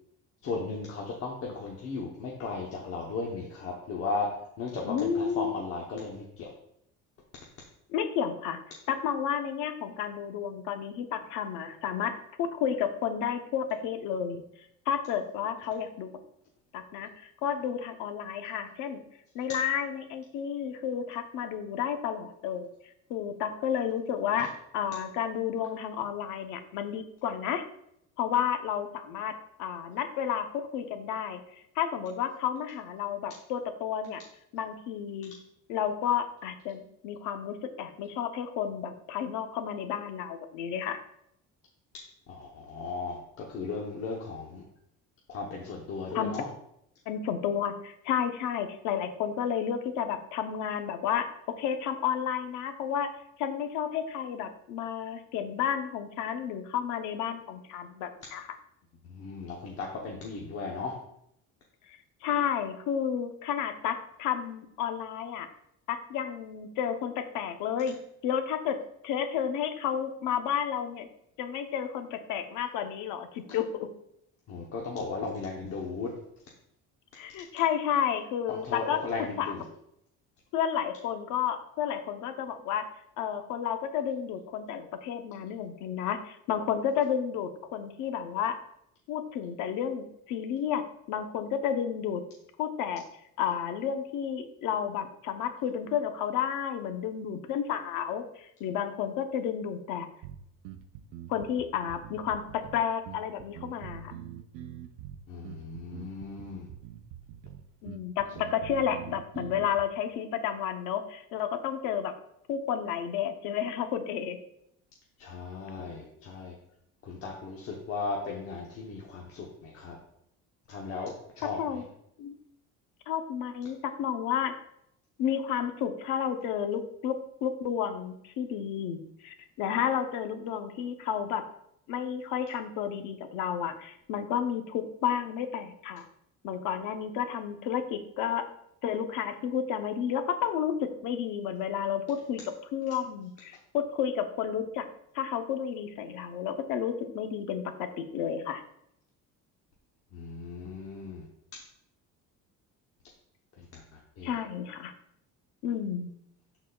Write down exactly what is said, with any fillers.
ส่วนหนึ่งเขาจะต้องเป็นคนที่อยู่ไม่ไกลจากเราด้วยไหมครับหรือว่าเนื่องจากอืว่าเป็นแพลตฟอร์มออนม ไลน์ก็เลยไม่เกี่ยวไม่เกี่ยวค่ะตั๊กมองว่าในแง่ของการดูดวงตอนนี้ที่ตั๊กทำอะสามารถพูดคุยกับคนได้ทั่วประเทศเลยถ้าเกิดว่าเขาอยากดูกับตั๊กนะก็ดูทางออนไลน์ค่ะเช่นในไลน์ในไอจีคือทักมาดูได้ตลอดเลยคือตั๊กก็เลยรู้สึกว่าอ่าการดูดวงทางออนไลน์เนี่ยมันดีกว่านะเพราะว่าเราสามารถอ่านัดเวลาพูดคุยกันได้ถ้าสมมติว่าเขามาหาเราแบบตัวต่อตัวเนี่ยบางที เราก็อาจจะมีความรู้สึกแอบไม่ชอบให้คนแบบภายนอกเข้ามาในบ้านเราแบบนี้เลยค่ะอ๋อก็คือเรื่องเรื่องของความเป็นส่วนตัวความเป็นด้วยเนาะเป็นส่วนตัวใช่ใช่หลายๆคนก็เลยเลือกที่จะแบบทำงานแบบว่าโอเคทำออนไลน์นะเพราะว่าฉันไม่ชอบให้ใครแบบมาเปลี่ยนบ้านของฉันหรือเข้ามาในบ้านของฉันแบบนี้ค่ะ อืมแล้วคุณตั๊กก็เป็นผู้หญิงด้วยเนาะใช่ คือขนาดตั๊กทำออนไลน์อ่ะตั๊กยังเจอคนแปลกๆเลย แล้วถ้าเกิดเธอเธอให้เขามาบ้านเราเนี่ยจะไม่เจอคนแปลกๆมากกว่านี้เหรอคิดดู อืมก็ต้องบอกว่าเรามีแรงดึงดูดใช่ใช่คือต้องโทตั๊กก็ษว่าเขาแรปรึกษางดึงดูดกับเพื่อนหลายคนก็เพื่อนหลายคนก็จะบอกว่าเออคนเราก็จะดึงดูดคนแต่ละประเภทมาไม่เหมือนกันนะบางคนก็จะดึงดูดคนที่แบบว่าพูดถึงแต่เรื่องซีเรียสบางคนก็จะดึงดูดพูดแต่อ่าเรื่องที่เราแบบสามารถคุยเป็นเพื่อนกับเขาได้เหมือนดึงดูดเพื่อนสาวหรือบางคนก็จะดึงดูดแต่คนที่อ่ามีความแปลกๆอะไรแบบนี้เข้ามาค่ะ อืมอืมแต่แต่ก็เชื่อแหละแบบเหมือนเวลาเราใช้ชีวิตประจำวันเนอะเราก็ต้องเจอแบบผู้คนหลายแบบใช่ไหมคะคุณเอใช่ใช่คุณตั๊กรู้สึกว่าเป็นงานที่มีความสุขไหมครับทำแล้วชตักมองอบไหมชอบไหมตักมองว่ามีความสุขถ้าเราเจอลูกลูกลูกดวงที่ดีแต่ถ้าเราเจอลูกดวงที่เขาแบบไม่ค่อยทำตัวดีๆกับเราอ่ะมันก็มีทุกข์บ้างไม่แปลกค่ะเหมือนก่อนหน้านี้ก็ทำธุรกิจก็เจอลูกค้าที่พูดจาไม่ดีแล้วก็ต้องรู้สึกไม่ดีเหมือนเวลาเราพูดคุยกับเพื่อนพูดคุยกับคนรู้จักถ้าเขาพูดไม่ดีใส่เราเราก็จะรู้สึกไม่ดีเป็นปกติเลยค่ะอืมเป็นอย่างนั้นเองใช่ค่ะอืม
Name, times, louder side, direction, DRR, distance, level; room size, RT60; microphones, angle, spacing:
voice 1, 0.4-6.5 24.4-24.5 42.3-44.6 45.3-46.5 59.1-61.0 74.5-76.1 78.5-79.7 105.3-106.7 115.2-116.5 117.0-120.0 120.7-121.8 150.1-151.3 151.5-151.6 153.6-153.8 154.2-154.4, left 4 dB, 45° left, -1 dB, 0.9 m, -36 dB
voice 2, 4.8-5.5 7.9-8.6 8.9-12.1 12.4-14.4 14.9-16.1 16.7-19.0 19.3-22.7 23.1-27.6 28.2-29.3 29.6-34.2 34.5-35.3 35.7-41.0 46.1-46.3 47.1-51.3 51.6-53.1 53.4-58.6 62.2-65.5 65.9-68.0 68.2-68.8 69.0-71.1 71.4-73.9 77.1-79.0 79.4-79.5 80.5-82.8 83.2-88.5 89.1-92.2 92.6-93.0 93.4-100.1 101.3-104.1 107.8-112.1 112.5-114.4 121.6-121.8 122.2-122.3 123.1-124.5 125.2-131.4 131.9-136.0 136.4-138.4 138.8-142.4 142.7-144.9 145.1-148.6 154.2-154.9 155.6-156.1, left 8 dB, 75° left, 7 dB, 0.8 m, -31 dB
sound 1, 100.2-109.8, right 10 dB, 85° right, 0.6 m, -45 dB
12.0 x 4.1 x 2.3 m, 0.74 s
cardioid pair, 170°, 31 cm